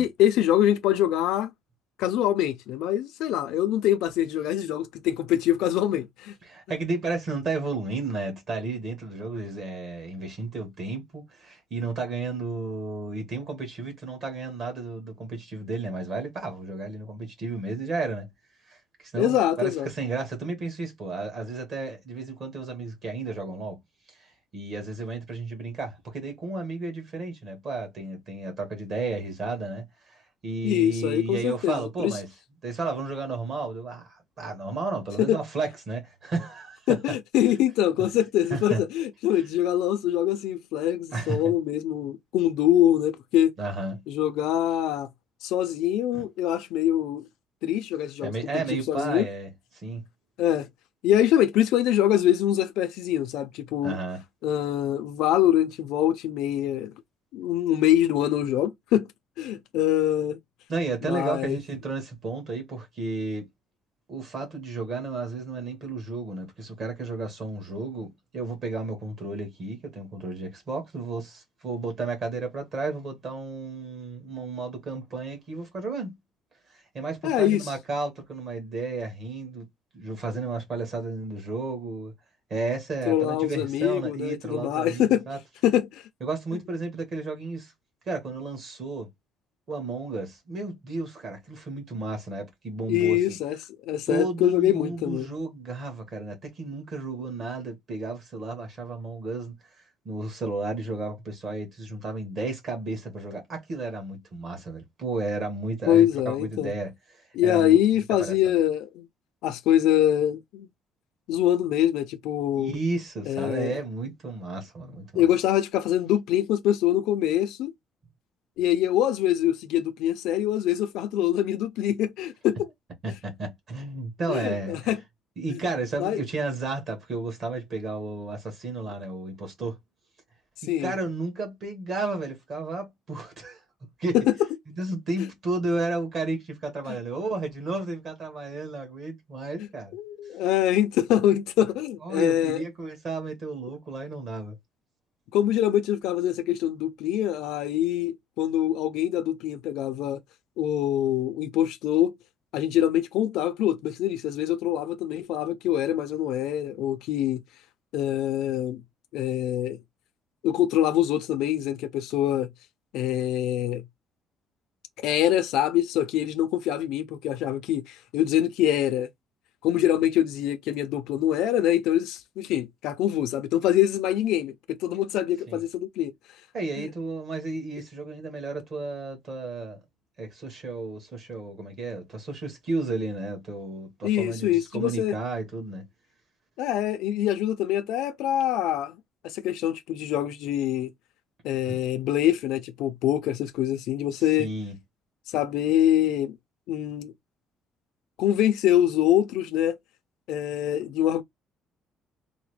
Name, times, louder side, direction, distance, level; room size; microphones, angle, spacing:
voice 1, 0.0-1.5 2.0-6.3 19.2-19.9 30.6-32.1 35.2-35.4 36.9-43.5 44.1-45.1 45.4-47.3 47.6-48.3 48.9-49.3 50.4-50.7 51.0-54.0 54.4-56.9 57.3-59.1 59.4-60.4 61.0-61.6 77.2-77.7 83.1-85.2 85.6-86.0 92.9-93.6 93.8-95.3 105.9-106.7 107.3-109.1 109.4-110.7 111.3-112.8 113.3-113.8 115.1-117.7 118.6-122.6 124.3-125.0 125.5-125.6 126.0-126.2 130.7-130.9 134.3-134.4 139.6-142.6 145.3-150.2 150.6-152.2 152.5-157.4 157.9-158.8 159.1-159.8 160.4-162.5 162.9-163.8 165.0-169.1 169.6-176.1 176.8-176.9 184.0-185.1 186.6-188.9 189.2-190.9 191.4-194.5 195.3-196.4 196.7-197.1 198.2-199.8 200.3-201.2, left 12 dB, 85° left, 0.4 m, -24 dB
voice 2, 6.5-18.3 18.7-23.8 24.2-32.3 32.6-37.2 38.5-38.8 41.1-41.5 43.6-44.0 46.1-46.2 48.2-49.5 49.7-50.0 53.8-54.2 60.7-63.5 64.1-76.2 76.7-79.6 79.9-82.1 82.5-85.4 86.2-87.7 88.1-89.1 89.7-93.4 94.1-99.5 100.0-107.8 108.2-108.4 112.5-115.2 123.0-124.9 125.4-129.8 130.6-133.6 134.0-134.2 134.7-139.9 142.0-144.6 175.5-175.6 176.5-179.8 180.2-185.9 191.7-191.8 194.4-194.7, right 3 dB, 40° right, 1.5 m, -33 dB
3.8 x 2.1 x 3.2 m
cardioid pair, 150°, 0 cm